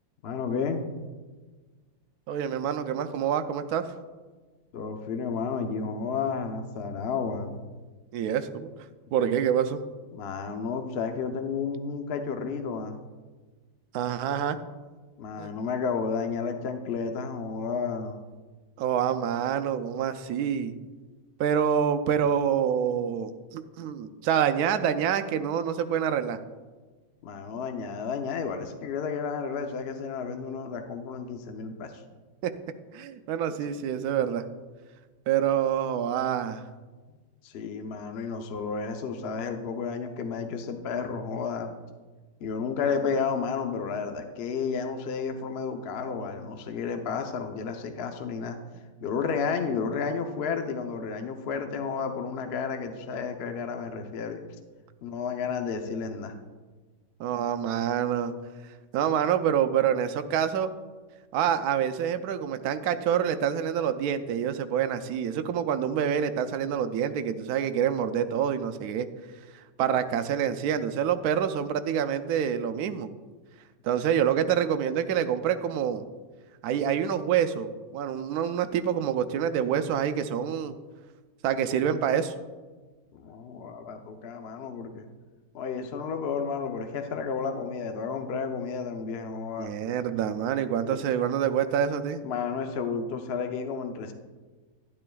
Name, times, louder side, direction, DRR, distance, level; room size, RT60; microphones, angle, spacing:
voice 1, 0.2-1.0 4.7-7.6 10.1-13.0 15.2-18.2 27.2-32.0 37.1-37.2 37.4-41.7 42.4-48.6 49.0-54.4 55.0-56.3 83.1-85.1 85.5-89.7 90.8-91.0 92.2-94.1, left 5 dB, 75° left, 6 dB, 0.5 m, -32 dB
voice 2, 2.3-3.9 8.1-9.8 13.9-14.6 15.4-15.5 18.8-20.8 21.4-26.4 32.4-32.5 32.9-34.4 35.3-36.7 57.2-58.3 58.6-60.7 61.3-69.1 69.5-73.1 73.8-76.0 76.6-80.8 81.4-82.3 89.6-92.2, right 8 dB, 75° right, 9 dB, 0.9 m, -27 dB
12.0 x 10.0 x 2.3 m, 1.4 s
omnidirectional pair, 2.0 m